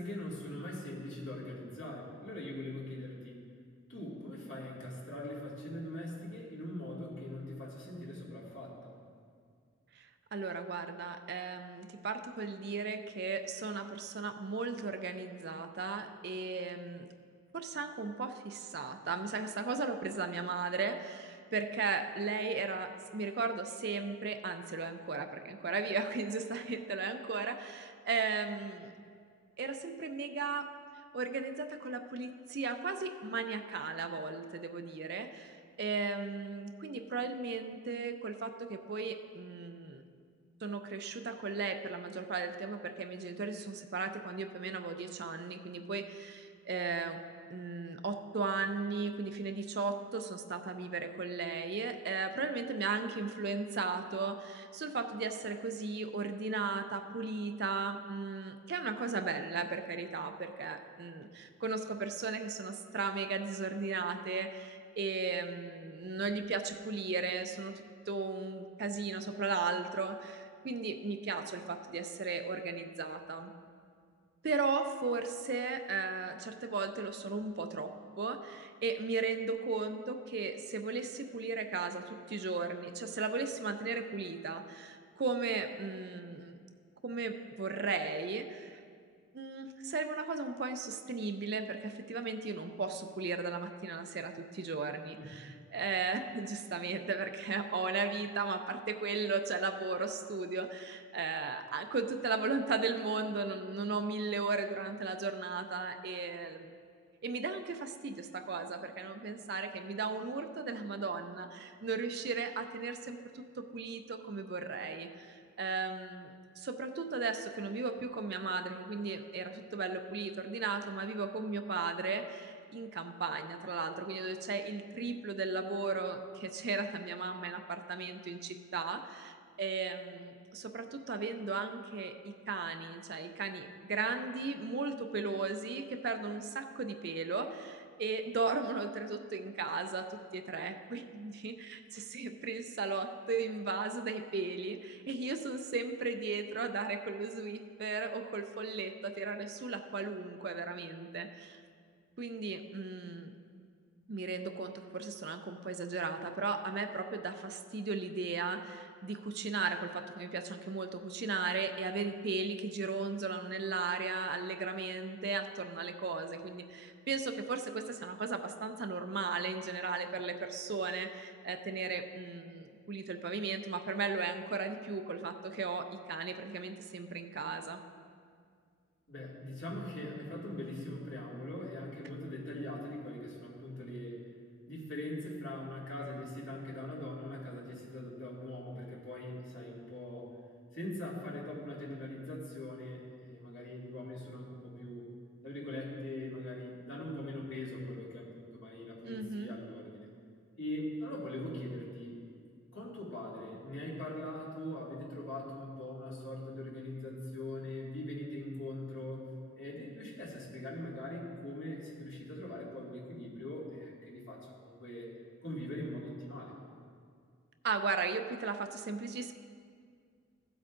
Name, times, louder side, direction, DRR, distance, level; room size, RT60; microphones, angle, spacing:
voice 1, 0.0-3.4 3.9-8.9 95.2-95.3 179.1-184.1 184.7-190.3 190.7-195.1 195.4-200.1 200.6-202.2 202.7-209.2 209.6-215.1 215.4-216.6, left 1 dB, 75° left, -5 dB, 2.3 m, -42 dB
voice 2, 9.9-17.1 17.5-28.9 29.6-30.7 31.1-40.0 40.6-47.2 47.5-67.7 68.1-73.5 74.4-86.6 87.0-88.8 89.3-106.7 107.2-151.6 152.2-153.3 154.1-177.8 199.1-199.5 217.6-219.3, right 4 dB, 50° right, 8 dB, 0.5 m, -36 dB
15.5 x 7.9 x 2.6 m, 2.1 s
head